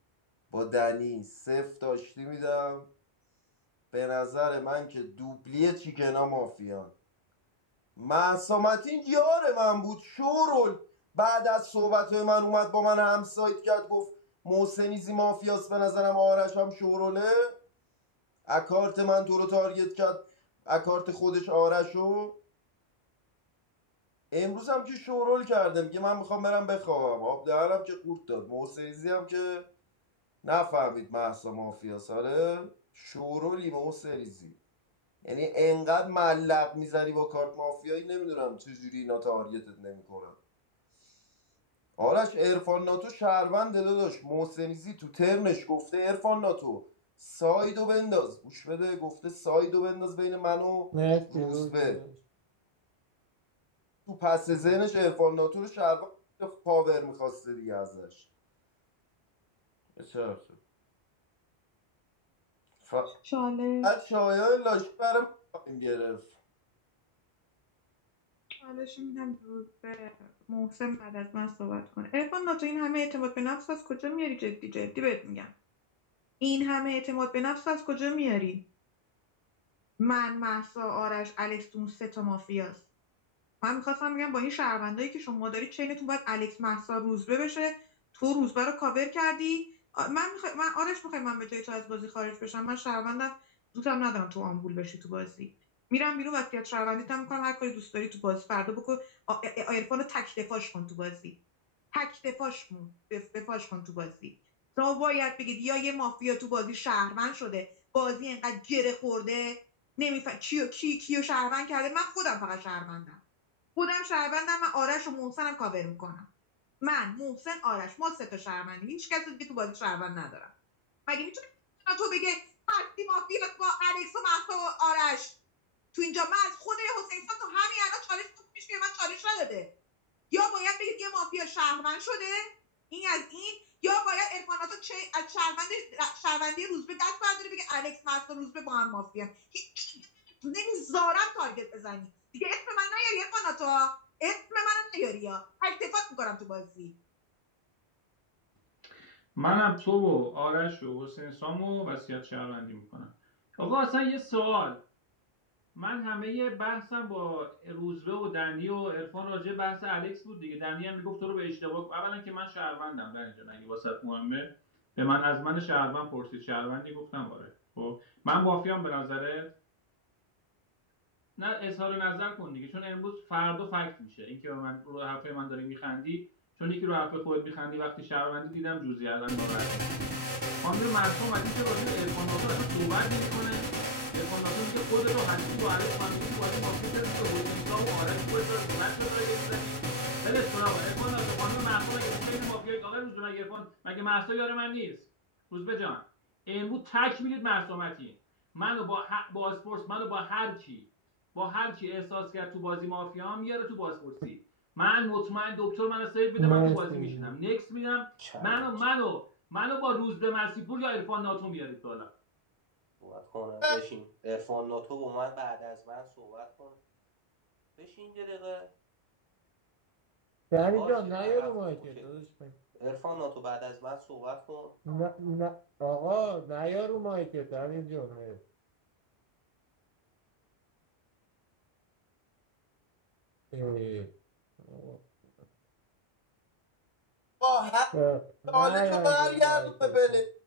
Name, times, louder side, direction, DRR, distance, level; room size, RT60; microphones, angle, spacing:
voice 1, 0.5-2.8 3.9-6.9 8.0-10.8 11.2-14.1 14.4-17.5 18.5-20.2 20.7-22.3 24.3-29.6 30.4-32.7 33.0-34.5 35.2-40.3 42.0-46.8 47.3-50.9 51.4-52.0 54.1-56.0 56.4-58.1 60.1-60.4 62.9-63.1 63.8-65.3 65.7-66.2 213.6-213.8 237.4-237.9 238.5-240.2, left 2 dB, 45° left, 3 dB, 0.4 m, -28 dB
voice 2, 50.9-52.1 54.5-54.6 206.4-207.3 220.5-222.5 224.9-225.5 225.8-228.4 233.5-234.1 234.7-235.0 237.9-238.2 238.4-240.2, right 6 dB, 65° right, 6 dB, 0.3 m, -30 dB
voice 3, 63.2-63.9 68.6-70.1 70.5-73.8 74.0-75.5 76.4-78.6 80.0-82.8 83.6-87.7 88.1-89.6 89.9-93.3 93.7-95.5 95.9-99.0 99.3-101.3 101.9-104.3 104.8-107.6 107.9-109.5 110.0-113.2 113.8-116.3 116.8-120.4 121.1-121.4 121.9-122.4 122.7-125.3 125.9-128.3 128.5-129.7 130.3-132.5 132.9-133.5 133.8-139.9 140.4-142.1 142.3-143.9 144.2-146.9, left 6 dB, 80° left, 4 dB, 0.8 m, -31 dB
voice 4, 148.9-153.1 153.6-154.8 155.8-164.4 165.0-167.5 167.8-167.9 168.2-169.4 171.4-176.2 176.6-179.6 180.6-183.7 184.1-189.7 190.2-194.9 195.5-196.0 196.5-198.1 198.5-200.8 201.3-204.4 204.8-208.0 208.4-209.2 209.5-212.0, left 1 dB, 20° left, -1 dB, 1.0 m, -32 dB
sound 1, 179.3-192.9, equal, 10° right, 2.1 m, -34 dB
voice 5, 208.2-208.6 213.0-216.7 217.8-218.7 220.7-221.5 222.0-222.1 222.8-224.7, right 2 dB, 80° right, 4 dB, 1.2 m, -38 dB
3.5 x 3.4 x 4.0 m, 0.35 s
omnidirectional pair, 1.1 m